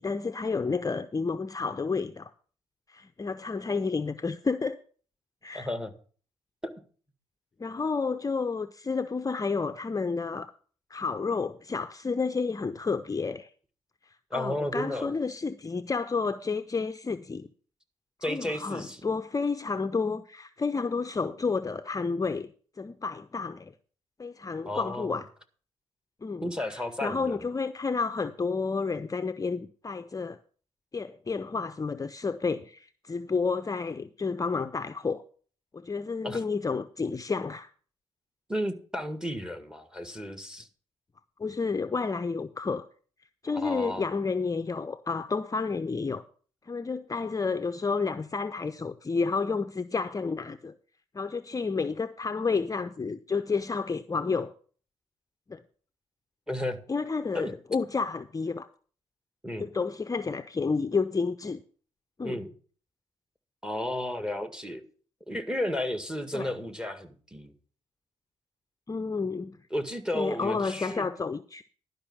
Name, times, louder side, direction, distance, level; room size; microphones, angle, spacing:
voice 1, 0.0-2.3 2.9-4.8 5.4-5.7 7.6-10.5 10.9-13.5 14.3-17.5 18.2-22.5 22.8-23.7 24.2-25.3 26.2-26.5 27.0-30.4 30.9-35.2 35.7-37.7 41.4-42.9 43.4-46.2 46.7-50.7 51.1-54.5 55.5-55.6 56.9-58.7 59.6-61.6 62.2-62.4 66.3-66.5 68.9-69.6 70.1-71.6, left 4 dB, 30° left, 0.6 m, -30 dB
voice 2, 5.5-5.9 14.3-15.1 18.2-19.0 24.6-25.2 26.4-27.4 36.2-36.4 38.5-40.7 43.5-44.1 56.5-56.8 57.3-57.5 59.4-59.7 62.2-62.5 63.6-64.8 65.3-67.5 69.7-71.1, left 1 dB, 5° right, 1.8 m, -33 dB
12.0 x 5.4 x 7.2 m
supercardioid pair, 50°, 12 cm